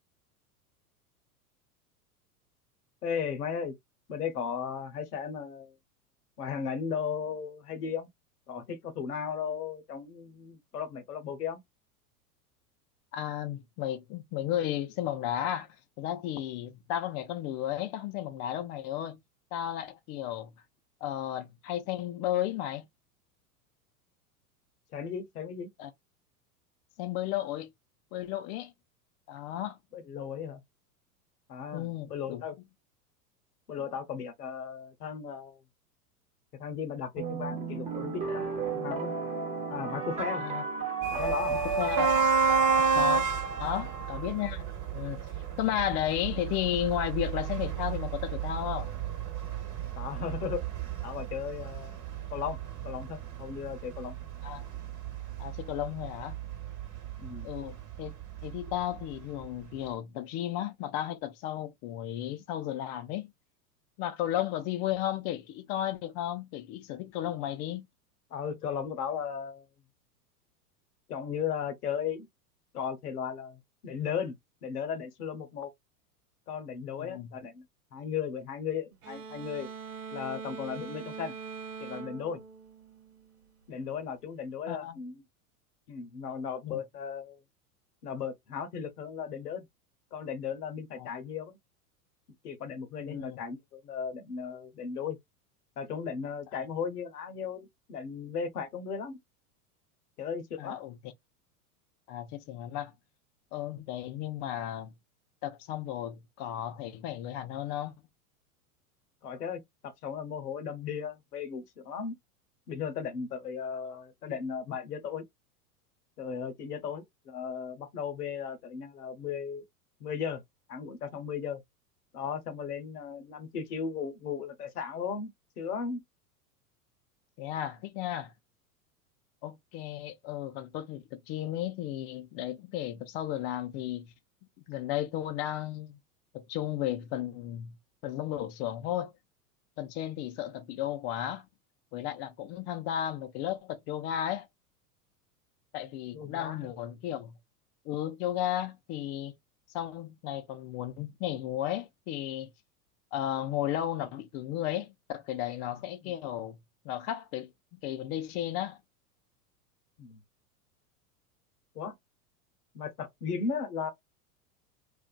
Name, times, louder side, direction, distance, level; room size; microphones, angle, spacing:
voice 1, 3.0-3.7 4.1-5.7 6.4-8.1 8.5-11.6 24.9-25.7 29.9-30.6 31.5-32.6 33.7-35.6 36.5-38.5 38.7-39.1 39.7-40.4 41.1-41.6 42.9-43.3 50.0-50.6 51.0-52.0 52.3-52.6 52.8-54.1 57.2-57.5 68.3-69.7 71.1-72.3 72.7-74.3 74.6-75.7 76.5-77.6 77.9-79.7 80.1-81.3 81.8-82.4 83.7-85.2 85.9-87.4 88.0-89.7 90.1-91.6 92.4-95.2 95.8-99.2 100.2-100.8 109.2-112.2 112.7-115.2 116.2-119.6 120.0-120.4 120.7-121.6 122.1-125.3 125.6-126.0 146.1-146.7 156.0-156.1 160.0-160.2 161.7-161.9 162.7-163.9, left 7 dB, 80° left, 0.9 m, -36 dB
voice 2, 13.1-15.7 16.0-19.2 19.5-20.5 21.0-22.8 25.8-25.9 27.0-27.7 28.1-28.7 29.3-29.8 31.7-32.4 40.4-40.6 41.5-42.2 42.8-43.2 43.6-44.7 44.9-45.2 45.6-48.9 54.4-54.6 55.4-56.4 57.4-58.1 58.4-63.3 64.0-67.9 77.0-77.3 84.7-85.0 86.7-86.8 91.0-91.1 93.0-93.4 100.6-101.0 102.1-102.9 103.5-104.9 105.4-107.9 127.4-128.3 129.4-134.1 134.7-136.0 136.3-137.7 138.0-139.1 139.8-141.5 141.9-144.5 145.7-147.3 147.9-149.3 149.7-152.5 153.1-156.6 156.8-158.8, left 12 dB, 35° left, 0.5 m, -34 dB
sound 1, 37.2-44.2, right 4 dB, 15° right, 1.0 m, -33 dB
sound 2, 41.0-58.7, right 5 dB, 40° right, 1.1 m, -32 dB
sound 3, 79.0-83.5, right 5 dB, 75° right, 1.3 m, -43 dB
2.5 x 2.4 x 2.2 m
hypercardioid pair, 95°, 45 cm